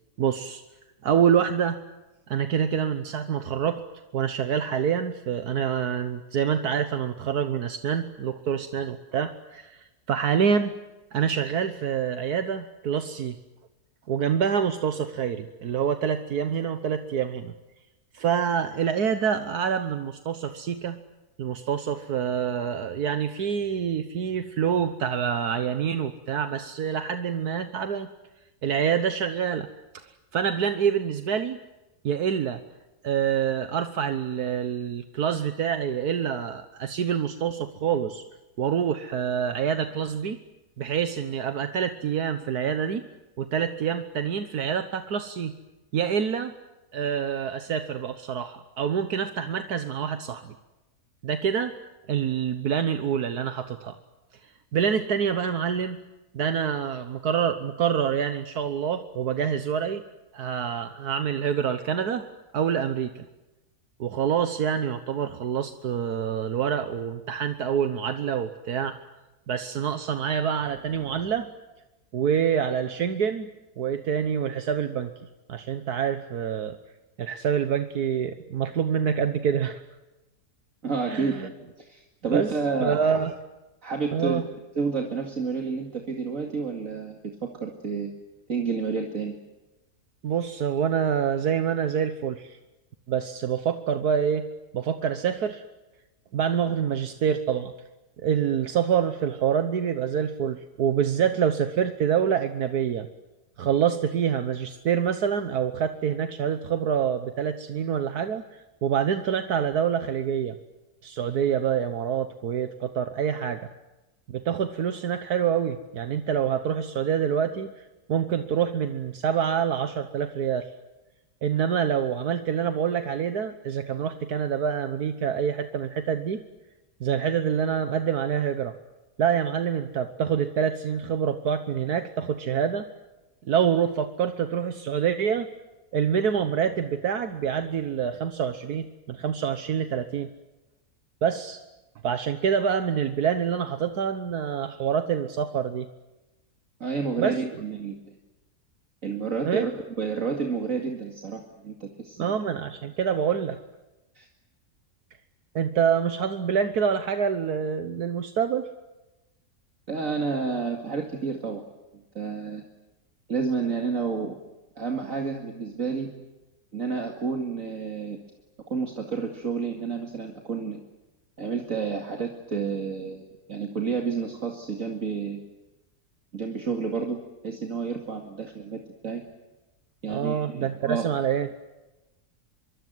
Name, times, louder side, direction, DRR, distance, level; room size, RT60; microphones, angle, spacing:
voice 1, 0.2-0.6 1.0-1.8 2.3-3.8 4.1-10.7 11.1-13.4 14.1-17.5 18.1-21.0 21.4-28.1 28.6-29.7 29.9-30.0 30.3-31.6 32.0-32.6 33.0-38.2 38.6-40.4 40.8-43.0 43.4-45.5 45.9-46.5 46.9-50.5 51.2-51.7 52.1-54.0 54.4-56.0 56.3-60.0 60.3-62.2 62.5-63.3 64.0-69.0 69.5-71.5 72.1-73.5 73.8-75.1 75.5-76.8 77.2-79.8 81.1-81.5 82.3-82.5 82.8-83.3 84.1-84.4 90.2-92.6 93.1-94.4 94.7-95.6 96.3-97.7 98.2-103.1 103.6-108.4 108.8-110.6 111.0-113.7 114.3-117.8 118.1-120.7 121.4-126.4 127.0-128.7 129.2-132.9 133.5-135.5 135.9-140.3 141.2-141.6 142.0-145.9 147.2-147.4 149.4-149.7 152.2-153.6 155.5-158.7 180.1-181.5, right 8 dB, 75° right, 9 dB, 1.6 m, -26 dB
voice 2, 80.8-83.1 83.8-84.4 84.7-88.1 88.5-89.4 146.8-148.2 149.0-152.3 154.1-154.3 159.9-161.6 162.1-162.7 163.3-164.4 164.8-166.1 166.7-168.2 168.7-170.8 171.4-175.4 176.3-179.2 180.0-181.1, right 5 dB, 55° right, 2 dB, 2.7 m, -30 dB
25.0 x 23.5 x 9.4 m, 1.0 s
omnidirectional pair, 1.6 m